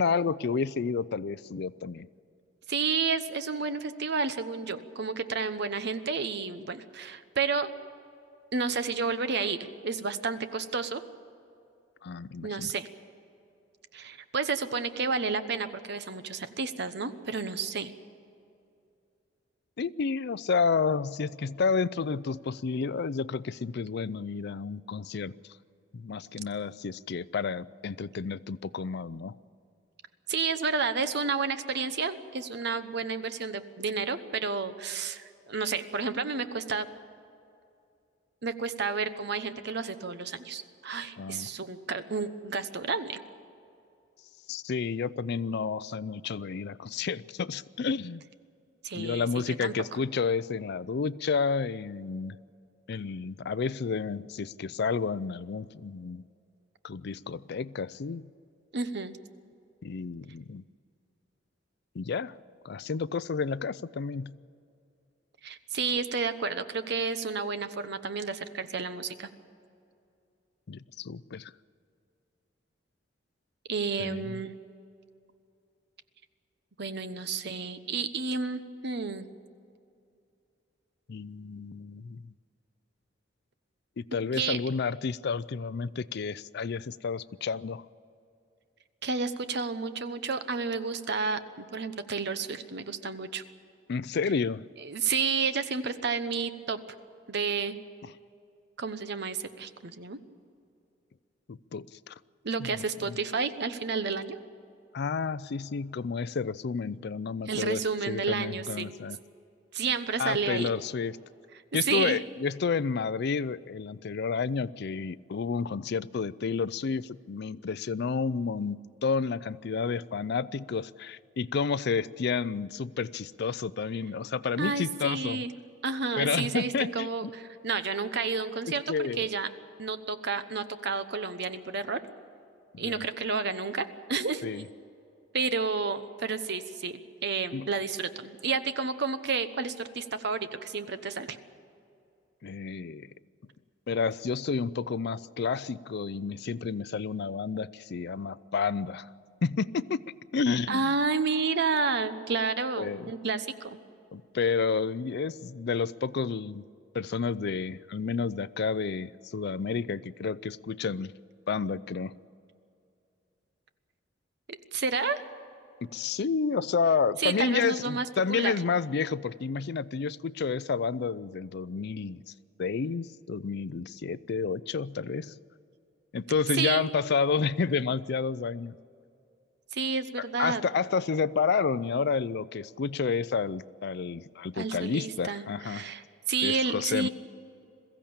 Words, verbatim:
algo que hubiese ido tal vez yo también. Sí, es, es un buen festival, según yo, como que traen buena gente y bueno, pero no sé si yo volvería a ir, es bastante costoso, Ah, me no imagino. sé. Pues se supone que vale la pena porque ves a muchos artistas, ¿no? Pero no sé. Sí, o sea, si es que está dentro de tus posibilidades, yo creo que siempre es bueno ir a un concierto. Más que nada, si es que para entretenerte un poco más, ¿no? Sí, es verdad, es una buena experiencia, es una buena inversión de dinero, pero no sé, por ejemplo, a mí me cuesta, me cuesta ver cómo hay gente que lo hace todos los años. Ay, Ah, es un, ca- un gasto grande. sí, yo también no soy mucho de ir a conciertos. Yo la Sí, sí, yo música que tampoco. escucho es en la ducha, en, en- a veces eh, si es que salgo en algún mm, discoteca, sí, Ujú. y, y ya, haciendo cosas en la casa también. Sí, estoy de acuerdo. Creo que es una buena forma también de acercarse a la música. Ya, súper. Em, Eh, bueno, y no sé. Y, y mm, y, y tal vez algún que, artista últimamente que es- hayas estado escuchando. que haya escuchado mucho, mucho. A mí me gusta, por ejemplo, Taylor Swift, me gusta mucho. ¿En serio? Eh, Sí, ella siempre está en mi top de, ¿cómo se llama ese? Ay, ¿cómo se llama? Lo que hace Spotify al final del año. Ah, sí, sí, como ese resumen, pero no me El acuerdo resumen del año, específicamente cuándo sí. sale. Siempre Ah, sale Taylor ahí. Swift. Yo estuve, yo Sí. estuve en Madrid el anterior año que hubo un concierto de Taylor Swift. Me impresionó un montón la cantidad de fanáticos y cómo se vestían súper chistoso también. O sea, para mí Ay, chistoso, sí. Ajá, pero sí, se visten como... No, yo nunca he ido a un es concierto porque que ella no toca, no ha tocado Colombia ni por error y no creo ya, que lo haga nunca. sí. Pero, pero sí, sí, sí, eh, la disfruto. ¿Y a ti como, como que, cuál es tu artista favorito que siempre te sale? Eh, verás, yo soy un poco más clásico y me, siempre me sale una banda que se llama Panda. Ay, mira, claro, un Eh, clásico. pero es de los pocos personas de, al menos de acá de Sudamérica, que creo que escuchan Panda, creo. ¿Será? Sí, o sea, Sí, tal también vez ya no es es, lo más también popular. es más viejo, porque imagínate, yo escucho esa banda desde el dos mil seis, dos mil siete, ocho, tal vez. Entonces ya han Sí, pasado demasiados años. sí, es Hasta, verdad. hasta se separaron y ahora lo que escucho es al, al, al Al vocalista, solista. ajá, que Sí, es el, sí, José.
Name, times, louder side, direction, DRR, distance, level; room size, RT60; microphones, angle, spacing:
voice 1, 0.0-2.1 12.0-12.7 19.8-25.3 25.9-29.4 41.2-41.5 44.5-48.2 48.9-52.4 52.9-56.2 56.8-58.3 59.8-60.6 62.0-62.3 62.6-64.4 70.7-71.5 74.0-74.4 81.1-82.3 84.1-87.8 93.9-94.6 101.5-102.1 102.6-103.1 104.9-109.2 110.2-111.2 111.7-125.4 126.2-127.3 128.7-129.3 132.7-133.1 134.4-134.6 137.5-137.7 142.4-143.1 143.9-149.1 149.4-150.0 150.3-150.9 152.8-153.1 154.1-156.6 156.9-161.1 161.5-162.2 165.8-172.2 172.6-175.4 176.1-178.7 180.4-185.9 186.4-187.1, left 5 dB, 60° left, 18 dB, 0.4 m, -30 dB
voice 2, 2.7-7.7 8.5-11.0 12.4-12.9 13.9-17.9 30.3-36.9 38.4-43.2 48.8-49.7 58.7-59.2 65.4-69.3 73.7-74.5 76.8-79.3 84.3-84.6 89.0-93.4 94.8-96.8 97.3-97.8 98.8-100.2 102.4-104.4 107.5-108.9 109.7-110.7 111.8-112.2 124.6-125.5 125.8-129.5 129.8-132.0 132.8-134.4 135.3-141.4 150.7-153.8 164.5-165.2 167.2-168.5 176.5-176.9 179.7-180.6 184.5-187.1, right 4 dB, 60° right, 11 dB, 1.0 m, -31 dB
22.0 x 15.5 x 8.7 m, 2.5 s
head